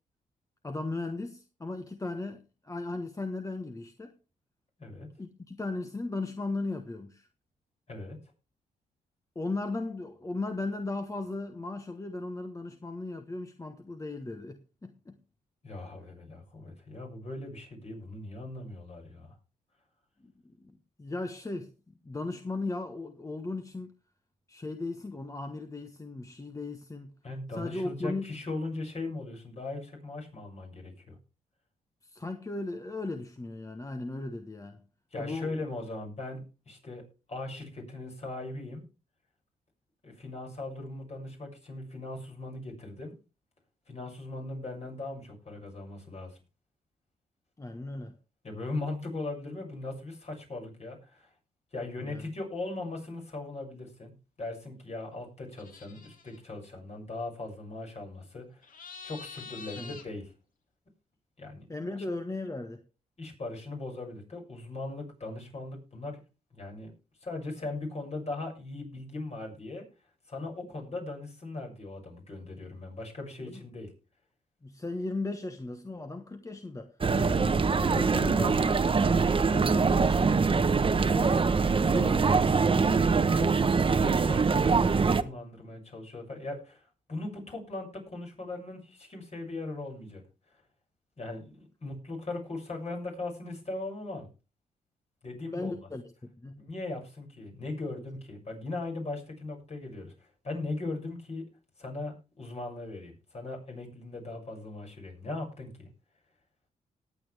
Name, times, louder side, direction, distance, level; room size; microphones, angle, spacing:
voice 1, 0.6-4.1 5.2-7.3 9.3-15.2 20.2-20.3 20.6-23.9 24.5-27.1 27.5-28.2 32.0-34.8 35.1-35.6 47.6-48.2 52.0-52.2 59.8-59.9 61.7-62.8 73.5-73.6 74.6-80.4 81.1-81.4 81.8-82.3 95.5-96.6, left 2 dB, 20° left, 1.3 m, -37 dB
voice 2, 15.6-19.4 27.2-31.2 35.1-38.8 40.0-43.1 43.9-46.4 48.4-51.3 51.7-54.1 54.4-58.7 59.0-60.3 61.4-61.7 63.2-66.2 66.5-66.9 67.2-69.8 70.3-73.9 77.0-77.6 83.2-90.2 90.5-90.6 91.2-94.3 95.2-95.9 96.6-101.5 101.8-105.9, left 2 dB, 45° left, 6.8 m, -39 dB
sound 1, 55.5-56.4 58.6-60.0, left 5 dB, 65° left, 2.3 m, -46 dB
sound 2, 77.0-85.2, right 4 dB, 35° right, 1.0 m, -24 dB
18.5 x 8.9 x 3.4 m
cardioid pair, 65°, 15 cm